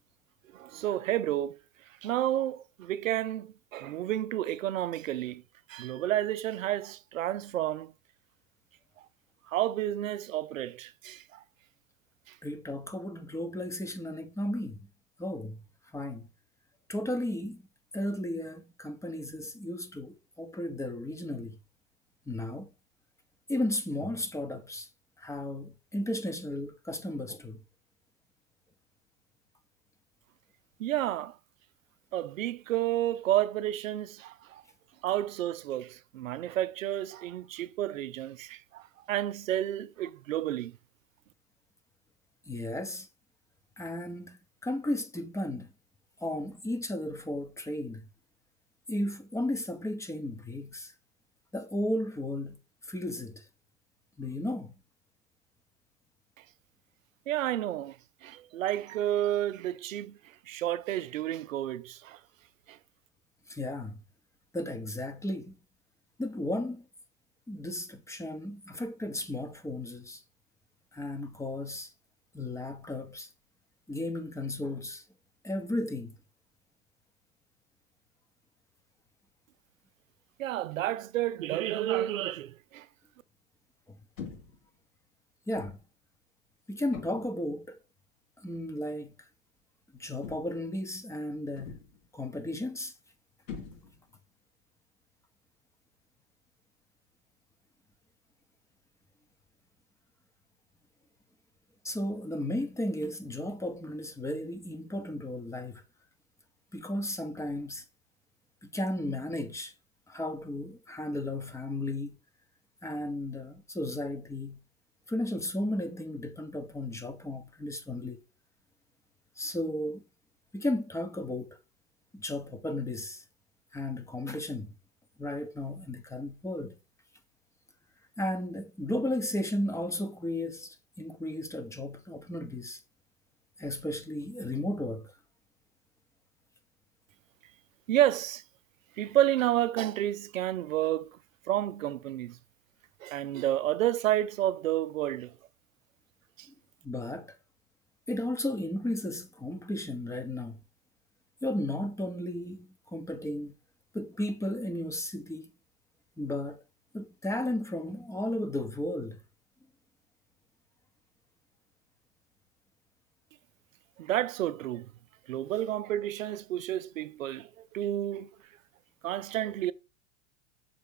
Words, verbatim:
So, hey bro, now we can moving to economically. Globalization has transformed how business operate. We talk about globalization and economy. Oh, fine. Totally earlier companies is used to operate there regionally. Now, even small startups have international customers too. Yeah, a big uh, corporations outsource works, manufactures in cheaper regions, and sell it globally. Yes, and countries depend on each other for trade. If only supply chain breaks, the whole world feels it. Do you know? Yeah, I know. Like uh, the chip shortage during COVID. Yeah, that exactly. That one disruption affected smartphones and cars, laptops, gaming consoles, everything. Yeah, that's the double. Yeah, we can talk about um, like job opportunities and uh, competitions. So the main thing is job opportunities very important to our life because sometimes we can manage how to handle our family and uh, society. Financial, so many things depend upon job opportunities only. So we can talk about job opportunities and competition right now in the current world. And globalization also creates increased uh, job opportunities, especially remote work. Yes, people in our countries can work from companies and the other sides of the world. But it also increases competition right now. You're not only competing with people in your city, but with talent from all over the world. That's so true. Global competitions pushes people to constantly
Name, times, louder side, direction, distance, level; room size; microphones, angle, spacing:
voice 1, 0.5-1.6 2.0-5.4 5.7-7.9 9.5-11.4 12.3-12.4 30.8-31.4 32.1-34.6 35.0-40.8 57.3-58.0 58.2-60.2 60.5-62.2 62.7-62.8 80.4-82.9 137.9-138.4 139.0-141.2 141.5-142.4 143.0-145.4 146.4-146.5 164.0-164.9 165.3-168.3 169.0-169.7, right 13 dB, 80° right, 0.5 m, -30 dB
voice 2, 12.4-14.9 15.2-15.7 15.9-16.3 16.9-17.6 17.9-21.6 22.3-22.7 23.5-24.9 25.2-27.6 42.5-43.1 43.8-45.7 46.2-48.1 48.9-50.9 51.5-52.6 52.9-53.4 54.2-54.8 63.5-64.0 64.5-65.6 66.2-66.9 67.5-70.2 70.9-71.9 72.3-73.3 73.9-75.0 75.4-76.2 85.5-85.8 86.7-87.8 88.4-89.1 89.9-91.8 92.1-92.9 101.8-105.8 106.7-107.8 108.6-109.7 110.1-112.2 112.8-114.6 115.1-118.2 119.4-120.0 120.5-121.6 122.1-123.2 123.7-124.7 125.2-126.8 128.2-132.8 133.6-135.1 146.8-147.3 148.1-150.6 151.4-153.5 153.9-155.5 156.2-156.6 156.9-159.2, left 1 dB, 5° left, 0.8 m, -34 dB
sound 1, 84.2-84.6 85.5-85.9 86.9-87.4 88.5-88.7 90.2-90.7 91.6-92.1 93.5-94.2, left 5 dB, 70° left, 1.8 m, -44 dB
6.8 x 4.2 x 3.6 m
hypercardioid pair, 90°, 39 cm